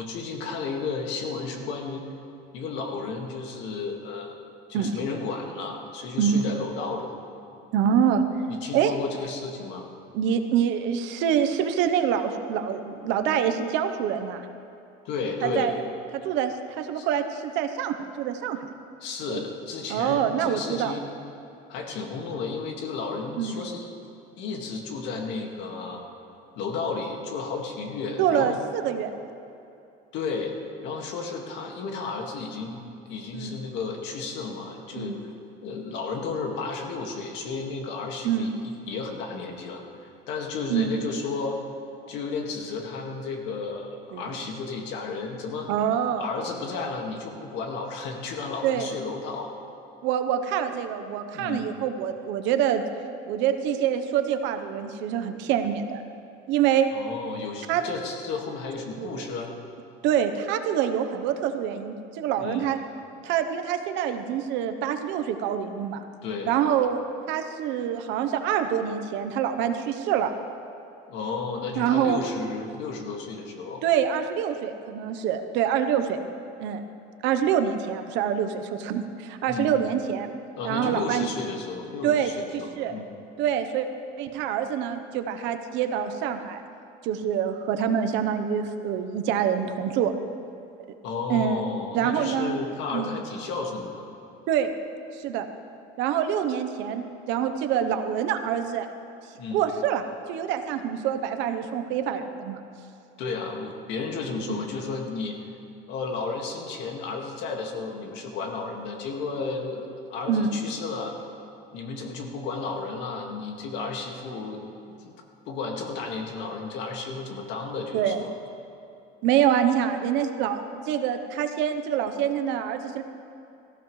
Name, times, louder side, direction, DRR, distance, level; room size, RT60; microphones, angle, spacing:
voice 1, 0.0-2.0 2.5-4.3 4.7-7.1 8.5-9.9 15.0-15.8 17.0-17.1 19.0-21.0 21.7-23.9 24.4-26.0 26.6-28.6 30.1-30.6 30.8-32.8 33.1-35.2 35.6-41.6 42.1-45.7 46.2-49.5 51.3-51.7 56.9-59.5 62.4-62.7 66.2-66.5 71.1-73.8 79.5-79.7 80.6-83.1 91.0-94.1 99.4-99.6 103.2-105.4 105.9-111.2 111.7-114.7 115.0-115.1 115.5-118.3, left 4 dB, 70° left, 2 dB, 1.9 m, -33 dB
voice 2, 7.7-8.2 8.7-9.0 10.1-14.4 15.4-15.8 16.1-18.6 19.3-19.4 19.9-20.9 23.4-23.6 28.2-29.1 33.3-33.5 35.0-35.2 38.2-38.5 40.7-40.9 44.1-44.4 45.7-46.2 48.6-48.9 50.0-52.8 53.3-56.0 56.5-56.9 57.7-57.8 59.0-59.2 60.0-62.8 63.2-66.0 66.5-70.3 71.8-72.2 73.8-76.2 76.6-76.8 77.2-80.3 80.6-81.3 82.0-82.9 83.4-83.9 84.2-86.6 87.0-90.1 91.3-91.6 91.9-92.6 92.9-93.1 94.5-94.7 95.2-95.5 96.0-98.9 99.5-100.0 100.3-102.6 104.5-104.6 110.3-110.5 117.9-118.2 119.2-123.0, right 9 dB, 75° right, 8 dB, 0.9 m, -26 dB
18.0 x 15.0 x 3.2 m, 2.7 s
cardioid pair, 170°, 19 cm